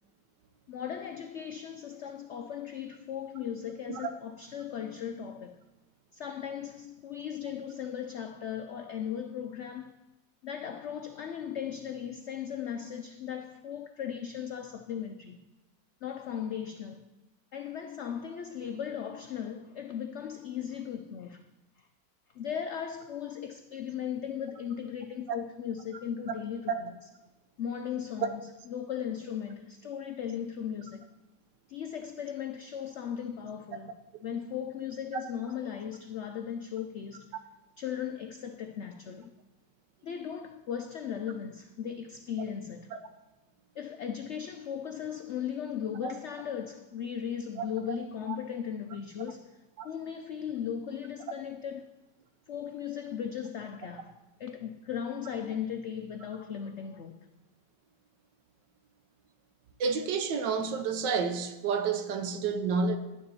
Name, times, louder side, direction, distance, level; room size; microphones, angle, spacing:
voice 1, 0.7-5.6 6.1-10.0 10.4-15.4 16.0-17.1 17.5-21.5 21.8-21.9 22.3-27.1 27.6-31.1 31.7-33.9 34.2-37.3 37.8-39.3 40.0-42.9 43.8-49.6 49.8-51.9 52.5-57.2, left 8 dB, 85° left, 0.6 m, -37 dB
voice 2, 59.8-63.0, right 5 dB, 85° right, 1.5 m, -29 dB
11.5 x 9.4 x 4.2 m
omnidirectional pair, 1.9 m